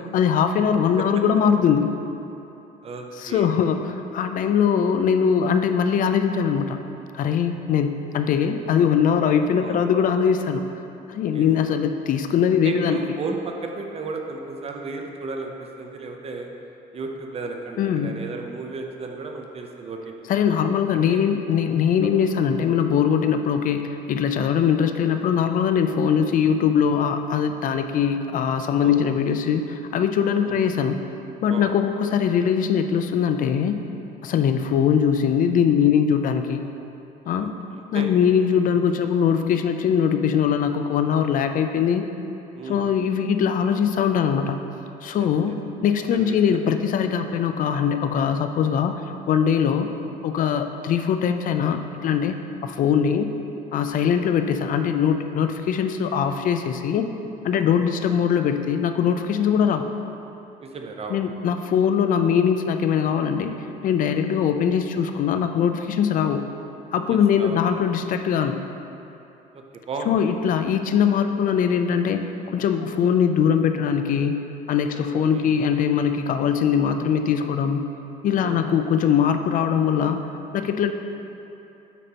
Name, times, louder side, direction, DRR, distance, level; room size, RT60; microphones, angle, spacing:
voice 1, 0.1-1.9 3.2-6.8 7.1-10.6 11.1-13.0 17.8-18.2 20.3-31.1 31.4-33.8 34.2-36.6 37.3-37.5 37.9-42.1 42.7-44.7 45.0-45.6 45.8-48.9 49.3-49.9 50.2-52.4 52.6-53.3 53.7-57.1 57.4-59.9 61.1-63.5 63.8-66.4 66.9-68.6 70.1-74.4 74.7-77.8 78.2-80.9, left 7 dB, 55° left, 7 dB, 0.4 m, -21 dB
voice 2, 2.8-3.5 9.6-9.9 11.3-11.4 12.5-16.5 16.9-20.1 21.1-21.2 22.0-22.1 23.3-23.5 28.8-29.0 29.3-29.4 30.4-30.6 31.5-31.7 37.4-38.1 42.5-42.9 45.1-45.5 46.1-46.6 57.5-58.0 59.5-59.6 60.6-61.2 67.1-67.7 69.5-70.1 74.9-75.6 78.4-78.6, right 3 dB, 35° right, 2 dB, 0.7 m, -34 dB
8.2 x 5.4 x 2.9 m, 2.9 s
cardioid pair, 110°, 17 cm